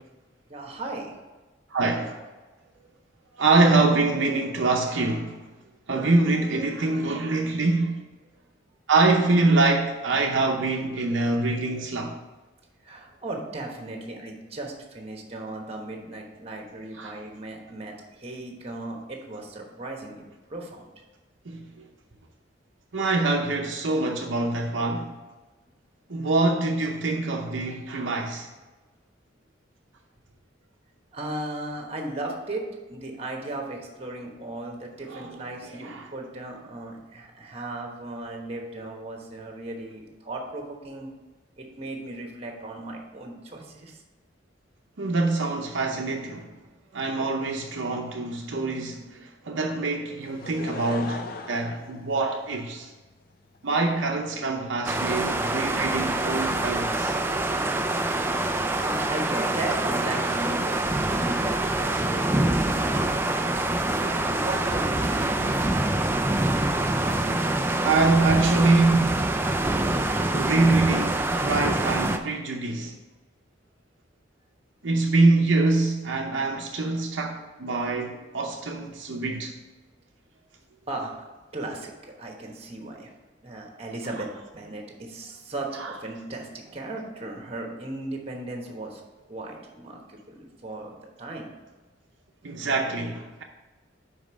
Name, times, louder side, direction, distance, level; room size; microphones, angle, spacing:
voice 1, 0.5-1.1 12.8-20.2 20.5-20.9 31.1-41.1 41.6-44.0 58.5-65.7 80.9-81.2 81.5-81.9 82.2-83.1 83.4-84.3 84.5-89.0 89.3-90.9 91.2-91.5, right 2 dB, 30° right, 1.2 m, -36 dB
voice 2, 1.7-2.2 3.4-5.4 5.9-8.0 8.9-12.2 17.0-17.1 21.5-21.6 22.9-25.1 26.1-28.5 35.1-35.3 35.6-36.0 45.0-46.5 46.9-52.9 53.6-57.2 65.4-65.5 67.8-69.3 70.3-72.9 74.8-79.5 85.8-85.9 92.4-93.4, right 3 dB, 70° right, 0.7 m, -24 dB
Laughter / Crowd, 50.2-52.9 53.6-53.7, left 3 dB, 50° left, 0.6 m, -37 dB
sound 1, 54.8-72.2, right 2 dB, 10° right, 0.4 m, -25 dB
5.2 x 5.1 x 6.2 m
head